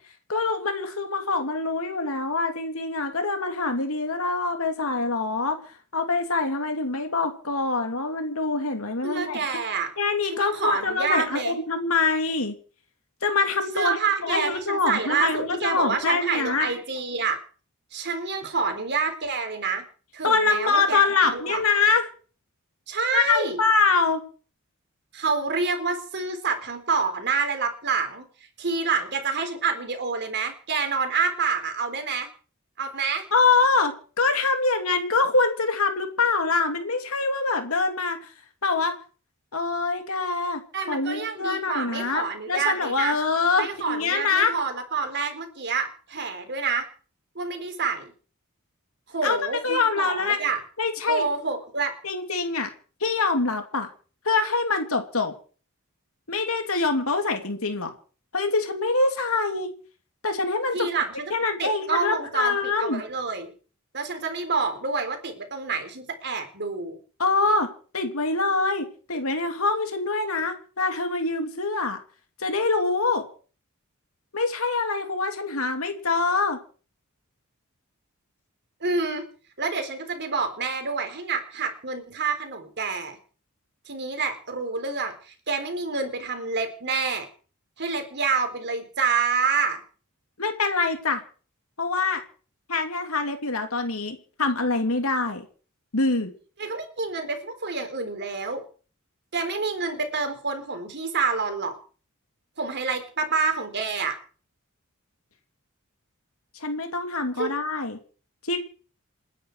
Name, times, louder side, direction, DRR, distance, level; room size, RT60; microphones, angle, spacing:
voice 1, 0.3-5.6 5.9-9.4 10.0-12.6 13.2-16.7 20.2-22.0 23.1-24.2 33.3-38.3 38.6-39.0 39.5-40.6 40.9-44.5 49.2-50.4 50.8-51.2 52.0-52.7 53.0-53.9 54.2-55.3 56.3-57.9 58.3-59.7 60.2-60.9 61.3-63.0 67.2-72.0 72.4-73.2 74.3-76.6 90.4-91.2 91.8-92.2 92.7-95.5 95.9-96.3 106.6-108.0 108.5-108.6, left 3 dB, 75° left, 5 dB, 2.8 m, -24 dB
voice 2, 9.0-9.9 10.3-11.6 13.7-17.4 17.9-19.8 20.1-21.6 22.9-23.6 25.1-28.3 28.6-32.3 32.8-33.3 40.7-43.2 43.6-46.9 47.4-48.1 49.1-50.6 51.1-52.0 60.7-61.3 61.6-63.5 63.9-67.0 78.8-79.2 79.6-83.2 83.9-87.3 87.8-89.8 96.6-98.6 99.3-101.8 102.6-104.2 107.4-107.5, right 4 dB, 55° right, 6 dB, 4.0 m, -28 dB
29.5 x 10.0 x 4.8 m, 0.40 s
head